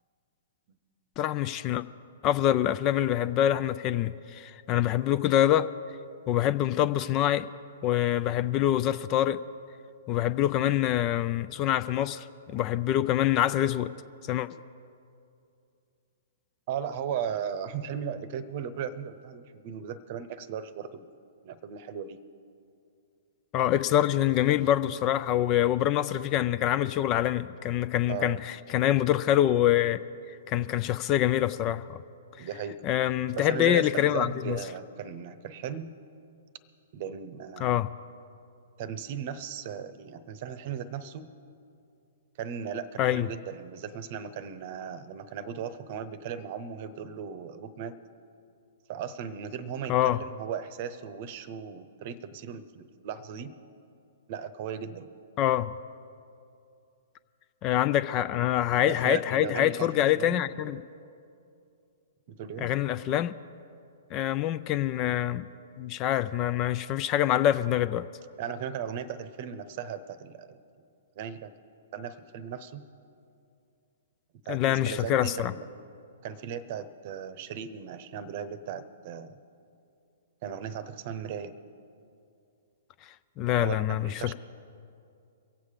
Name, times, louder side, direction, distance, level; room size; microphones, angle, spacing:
voice 1, 1.2-1.8 2.2-5.7 6.3-7.5 7.8-9.4 10.1-13.9 14.3-14.5 23.5-30.0 30.3-32.0 32.4-32.5 32.8-34.6 37.6-37.9 43.0-43.3 49.9-50.2 55.4-55.7 57.6-60.8 62.6-63.3 64.1-65.5 65.8-68.1 74.5-75.5 83.4-84.3, left 12 dB, 30° left, 0.4 m, -25 dB
voice 2, 16.7-21.0 21.4-22.2 28.1-28.4 32.4-32.8 33.3-35.9 36.9-37.8 38.8-41.3 42.4-48.0 48.9-53.5 54.3-55.1 58.8-60.4 62.3-62.7 68.4-70.6 71.2-71.5 71.9-72.8 74.5-75.6 76.2-79.4 80.4-81.5 83.6-84.3, right 8 dB, 45° right, 0.8 m, -37 dB
23.5 x 8.2 x 5.0 m
figure-of-eight pair, 115°, 0 cm